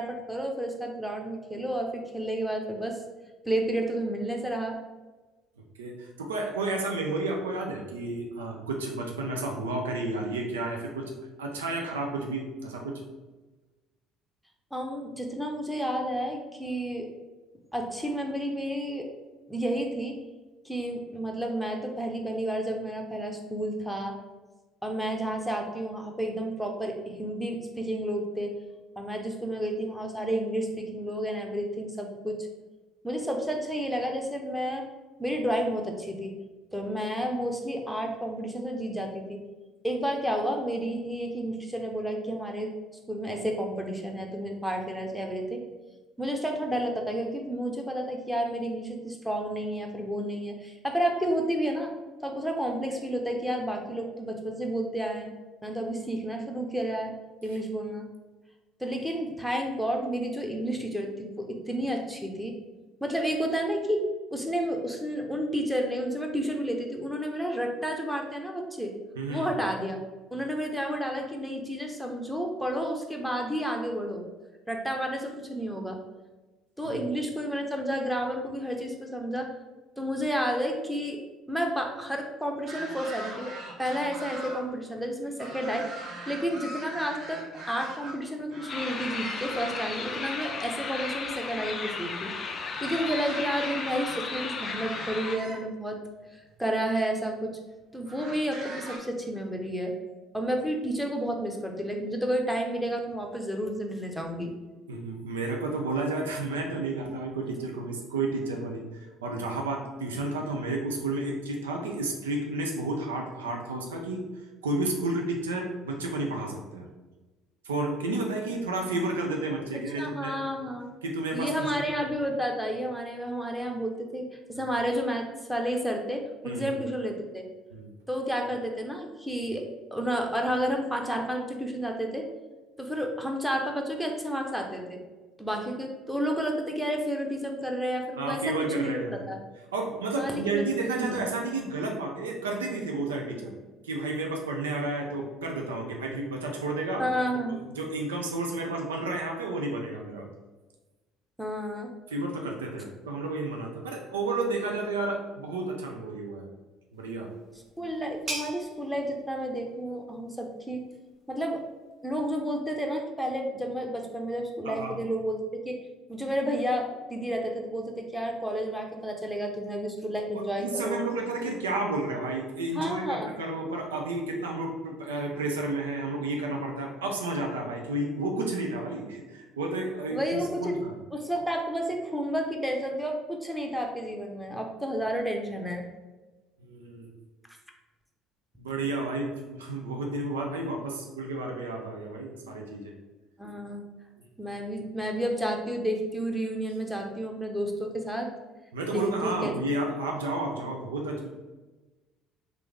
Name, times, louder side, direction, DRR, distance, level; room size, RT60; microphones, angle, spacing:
voice 1, 0.0-3.0 3.4-4.8 14.7-17.1 17.7-19.1 19.5-20.2 20.6-24.1 24.8-28.5 29.0-32.5 33.0-34.8 35.2-36.3 36.7-39.4 39.8-42.7 43.1-45.6 46.2-51.9 52.2-55.3 55.6-57.1 57.4-58.1 58.8-62.5 63.0-64.0 64.3-68.9 69.3-70.0 70.3-74.3 74.7-76.0 76.8-79.5 80.0-81.2 81.5-83.5 83.8-87.4 87.7-92.3 92.8-96.0 96.3-97.6 97.9-99.9 100.3-104.5 120.0-120.9 121.3-127.4 128.1-132.3 132.8-135.0 135.4-139.4 140.2-140.6 141.0-141.2 147.0-147.6 151.4-151.9 157.8-160.8 161.3-161.6 162.0-165.7 166.1-171.0 172.7-173.3 180.1-180.8 181.1-185.8 193.4-193.8 194.4-198.3 198.9-199.5, equal, ahead, 1 dB, 0.7 m, -31 dB
voice 2, 5.8-11.1 11.4-13.0 69.2-69.5 76.8-77.1 104.9-114.2 114.6-116.9 117.6-120.3 121.0-121.8 126.4-126.7 127.7-127.9 138.2-139.3 139.7-143.5 143.8-147.1 147.5-150.3 152.1-156.5 156.9-157.3 164.6-165.0 170.3-181.0 186.6-187.1 188.6-192.9 198.7-201.3, right 2 dB, 85° right, 2 dB, 0.3 m, -31 dB
sound 1, 82.6-84.6 84.9-88.2 88.5-90.0 92.4-95.6 96.5-96.6 98.1-99.0, right 1 dB, 55° right, 1.1 m, -41 dB
sound 2, 88.7-95.4, left 4 dB, 45° left, 0.3 m, -35 dB
sound 3, 156.9-162.3, right 2 dB, 35° right, 0.8 m, -43 dB
3.1 x 2.5 x 3.3 m, 1.2 s
hypercardioid pair, 55°, 0 cm